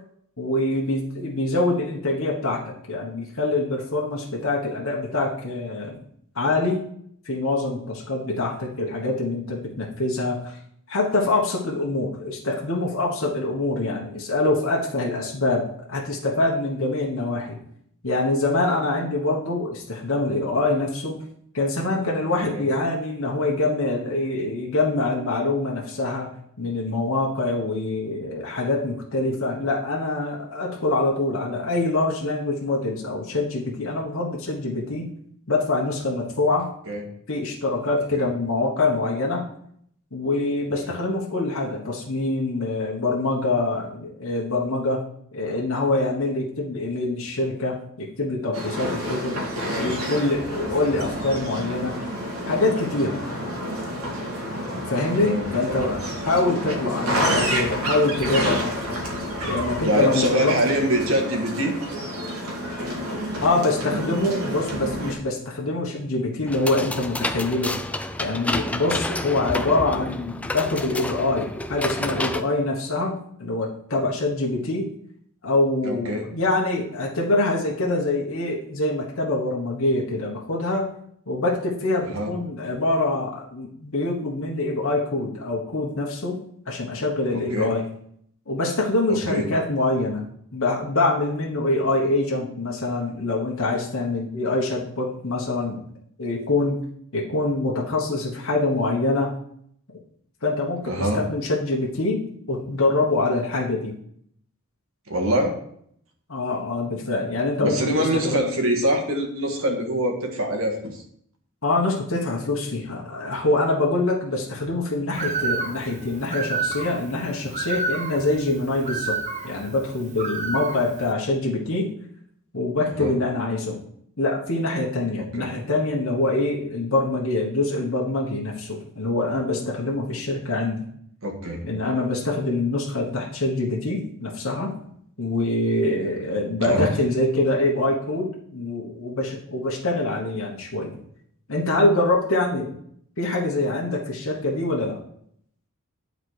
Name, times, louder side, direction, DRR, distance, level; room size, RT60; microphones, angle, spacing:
voice 1, 0.4-2.6 2.9-6.0 6.3-6.8 7.2-10.6 10.9-17.6 18.0-21.2 21.5-26.3 26.6-35.1 35.5-36.7 37.3-39.4 40.1-45.0 45.3-49.4 49.8-52.0 52.5-53.2 54.9-59.0 59.4-60.6 63.4-67.7 68.2-74.9 75.4-80.9 81.3-86.4 86.7-87.8 88.5-90.2 90.5-95.8 96.2-96.8 97.1-99.3 100.4-103.9 106.3-108.4 111.6-121.9 122.5-123.8 124.2-130.9 131.6-134.7 135.2-141.0 141.5-142.7 143.2-145.0, left 2 dB, 65° left, -3 dB, 1.3 m, -25 dB
sound 1, 48.5-65.1, equal, 90° right, 1.8 m, -29 dB
voice 2, 50.6-50.9 55.1-55.9 59.8-61.8 75.8-76.3 82.1-82.3 87.3-87.7 89.1-89.5 100.8-101.2 105.1-105.5 107.6-111.0 123.0-123.1 125.2-125.5 131.2-131.6 136.6-136.9, right 1 dB, 65° right, 3 dB, 1.6 m, -25 dB
sound 2, 66.5-72.4, left 1 dB, 5° left, 0.3 m, -29 dB
Bird, 115.1-121.1, right 4 dB, 35° right, 0.9 m, -30 dB
9.6 x 4.1 x 4.7 m, 0.67 s
head